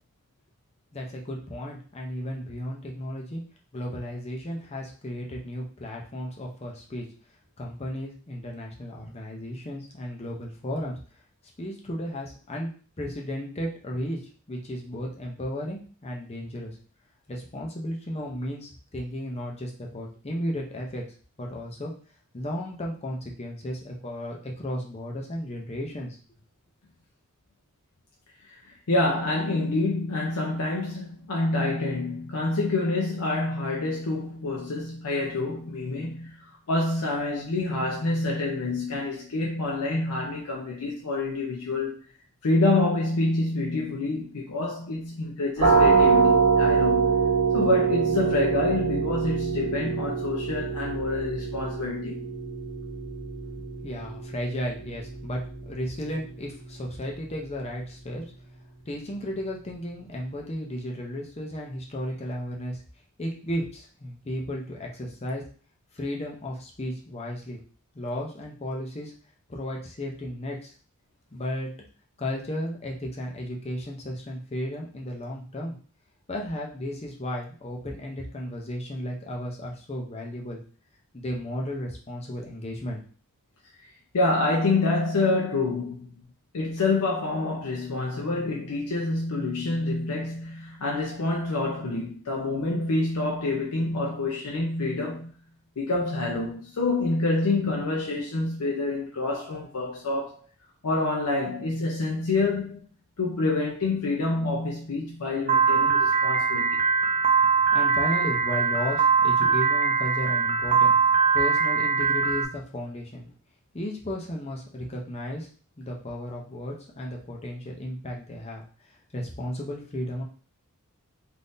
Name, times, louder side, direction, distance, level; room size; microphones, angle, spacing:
voice 1, 0.9-3.4 3.7-7.1 7.6-11.0 11.6-14.2 14.5-16.7 17.3-21.0 21.4-21.9 22.3-26.2 53.8-55.4 55.7-58.2 58.9-62.8 63.2-65.4 65.9-67.6 67.9-69.1 69.5-70.7 71.3-71.7 72.2-75.8 76.3-80.6 81.1-83.0 107.6-111.0 111.3-113.3 113.7-115.5 115.8-118.6 119.1-120.2, left 1 dB, 30° left, 0.6 m, -34 dB
voice 2, 28.4-42.0 42.4-47.1 47.5-52.2 84.1-86.1 86.5-95.4 95.8-100.4 100.8-102.8 103.2-106.8 109.4-109.5, left 2 dB, 90° left, 0.6 m, -27 dB
sound 1, 45.6-57.1, right 5 dB, 80° right, 1.2 m, -25 dB
Piano, 105.5-112.5, right 5 dB, 35° right, 0.3 m, -22 dB
3.5 x 2.6 x 2.6 m
head